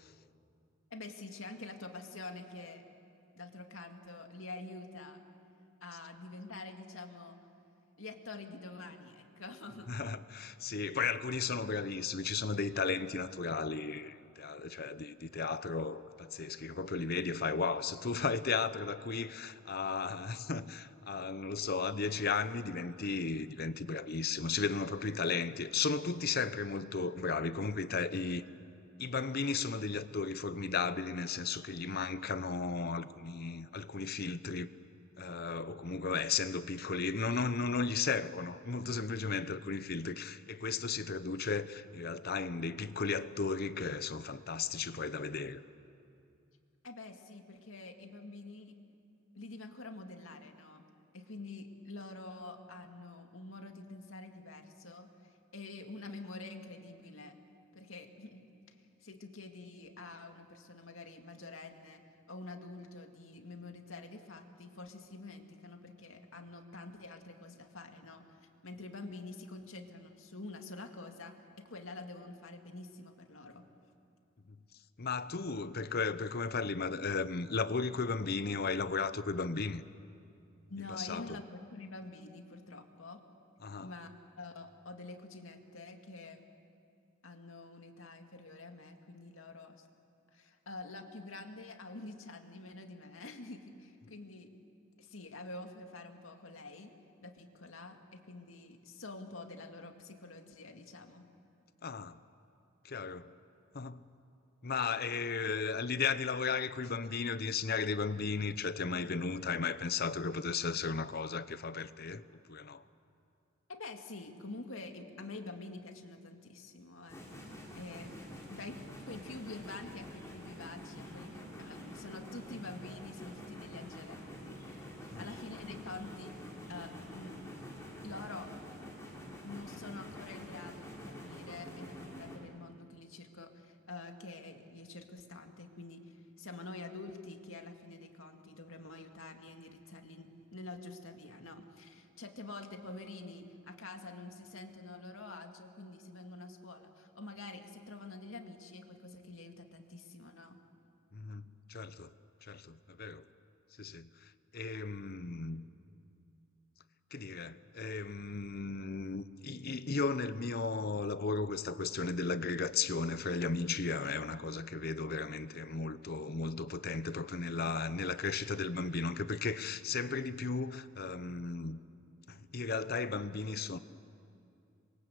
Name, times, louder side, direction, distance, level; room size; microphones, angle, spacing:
voice 1, 0.9-2.8 3.4-5.2 5.8-7.4 8.0-10.0 46.8-48.8 49.3-50.8 51.1-57.4 57.7-58.5 59.0-68.4 68.6-73.7 80.7-83.2 83.8-84.1 84.4-86.4 87.2-89.9 90.3-94.5 95.0-96.9 97.2-101.3 113.7-117.2 117.7-118.1 118.5-127.4 128.0-128.5 129.4-150.6, left 3 dB, 90° left, 2.1 m, -47 dB
voice 2, 9.9-28.4 29.0-34.7 35.2-45.6 74.5-74.6 75.0-79.8 80.9-81.4 83.6-83.9 101.8-102.2 102.8-103.3 103.7-104.0 104.6-112.2 112.5-112.8 125.1-125.3 151.1-152.1 152.5-153.2 153.8-154.1 154.5-155.7 157.1-171.8 172.3-173.8, left 4 dB, 50° left, 0.8 m, -35 dB
sound 1, 117.1-132.4, equal, 15° left, 4.4 m, -47 dB
27.0 x 23.0 x 8.2 m
head